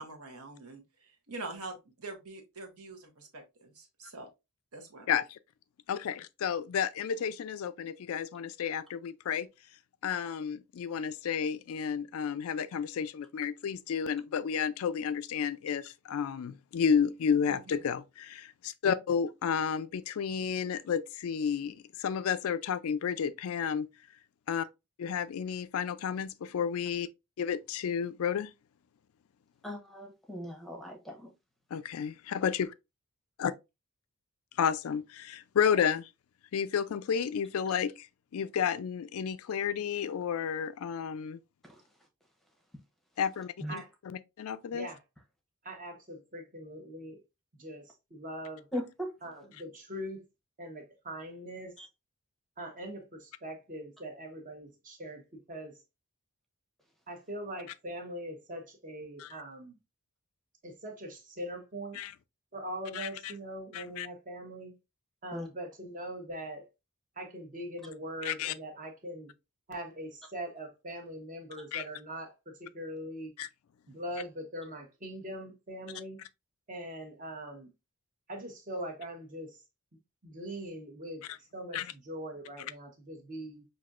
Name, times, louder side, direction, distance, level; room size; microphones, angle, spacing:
voice 1, 0.0-4.3 4.7-5.1 17.5-17.8, right 2 dB, 75° right, 1.1 m, -45 dB
voice 2, 5.1-5.4 5.9-9.5 10.0-23.9 24.5-24.7 25.0-27.1 27.4-28.5 31.7-32.6 33.4-33.5 34.6-36.1 36.5-38.1 38.3-41.4 43.2-44.9 59.2-59.3 61.9-62.1 62.9-63.3 63.7-64.1 68.2-68.5 71.7-71.8 73.4-73.5 81.7-81.9, left 7 dB, 65° left, 0.3 m, -31 dB
voice 3, 29.6-31.3 41.6-41.8 43.6-43.7 48.7-49.1 51.8-51.9 65.3-65.5, equal, ahead, 0.9 m, -38 dB
voice 4, 45.6-47.2 47.6-48.6 49.2-50.2 50.6-51.7 52.6-55.8 57.1-59.8 60.6-62.0 62.5-64.7 65.2-66.6 67.2-69.3 69.7-72.3 72.6-73.3 73.9-76.2 76.7-77.7 78.3-79.6 80.2-81.2 81.5-83.6, right 1 dB, 35° right, 1.0 m, -42 dB
5.8 x 2.7 x 2.4 m
head